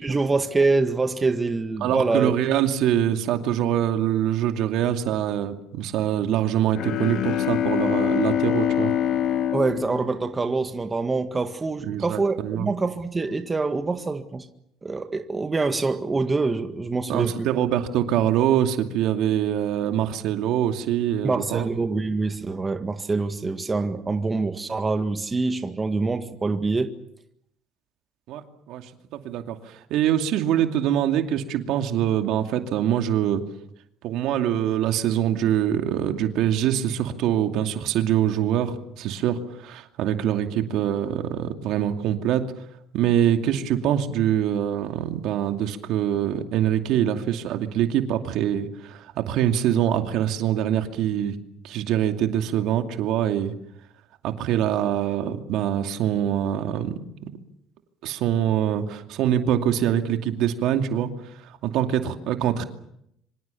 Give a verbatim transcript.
Tu joues Vasquez, Vasquez, il, Alors que le voilà. Real, c'est, ça a toujours, euh, le jeu du Real, ça, ça a largement été connu pour ça, pour leurs euh, latéraux, tu vois. Ouais, exa- Roberto Carlos, notamment, Cafu. Cafu, non, Exactement. Cafu était, était au Barça, je pense. Euh, et- ou bien sur, aux deux, je, je m'en souviens Alors, plus. c'était Roberto Carlos, et puis il y avait euh, Marcelo aussi, euh, je crois. Marcelo, oui, oui, c'est vrai. Marcelo, c'est aussi un, un bon morceau. Sarral aussi, champion du monde, faut pas l'oublier. Ouais, ouais, je suis tout à fait d'accord. Et aussi, je voulais te demander qu'est-ce que tu penses de, ben, en fait, euh, moi, je, pour moi, le, la saison du, euh, du P S G, c'est surtout, bien sûr, c'est dû aux joueurs, c'est sûr, avec leur équipe euh, vraiment complète. Mais qu'est-ce que tu penses du, euh, ben, de ce que Enrique il a fait sur- avec l'équipe après, après une saison, après la saison dernière qui, qui, je dirais, était décevante, tu vois, et après la, ben, son, euh, son, euh, son époque aussi avec l'équipe d'Espagne, tu vois, en tant qu'être, euh, qu'entraîneur.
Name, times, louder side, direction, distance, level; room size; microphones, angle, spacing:
voice 1, 0.0-2.3 9.5-14.4 14.8-17.5 21.2-26.9, right 3 dB, 20° right, 1.8 m, -25 dB
voice 2, 1.8-8.9 11.9-12.7 17.1-21.7 28.3-28.4 28.7-28.9 29.1-33.4 34.0-42.4 42.9-51.3 51.6-53.5 54.2-57.0 58.0-61.1 61.4-62.6, right 10 dB, 70° right, 2.5 m, -24 dB
Bowed string instrument, 6.7-11.0, left 10 dB, 60° left, 2.7 m, -25 dB
26.5 x 25.0 x 7.1 m
cardioid pair, 100°, 0 cm